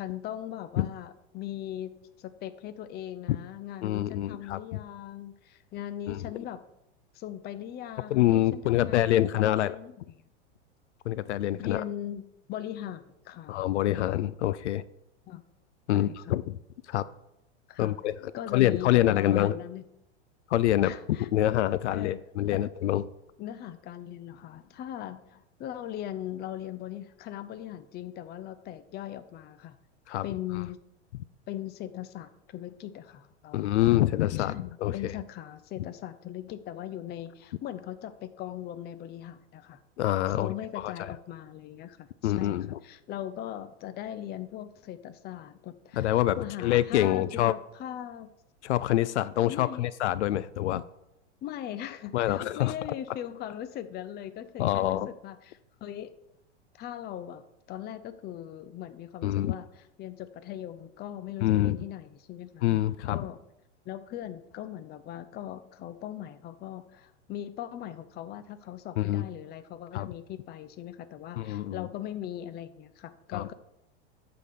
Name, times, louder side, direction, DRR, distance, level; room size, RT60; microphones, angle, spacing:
voice 1, 0.0-6.6 7.1-10.3 11.6-13.6 15.3-15.4 15.9-16.4 17.7-17.9 18.3-19.8 20.8-21.3 21.9-22.2 22.5-22.6 23.4-29.8 30.2-30.8 31.5-33.6 34.4-39.8 40.3-46.1 46.4-48.3 49.5-49.9 51.4-56.1 56.7-57.4 57.7-62.6 63.1-63.4 63.9-73.5, left 11 dB, 30° left, 12 dB, 0.6 m, -39 dB
voice 2, 3.8-4.8 6.1-6.3 8.1-9.8 11.1-11.8 13.5-14.8 15.9-16.6 16.9-17.0 17.8-18.2 18.5-19.5 20.5-20.9 21.3-23.0 30.1-30.3 33.5-35.1 40.0-41.1 42.2-42.8 45.9-47.5 48.6-50.8 52.1-52.7 54.6-55.1 59.2-59.5 61.4-61.8 62.6-63.2 69.0-69.2 69.9-70.1 71.4-71.9 73.3-73.5, left 13 dB, 75° left, 16 dB, 0.5 m, -26 dB
8.3 x 4.0 x 6.7 m, 0.84 s
hypercardioid pair, 100°, 34 cm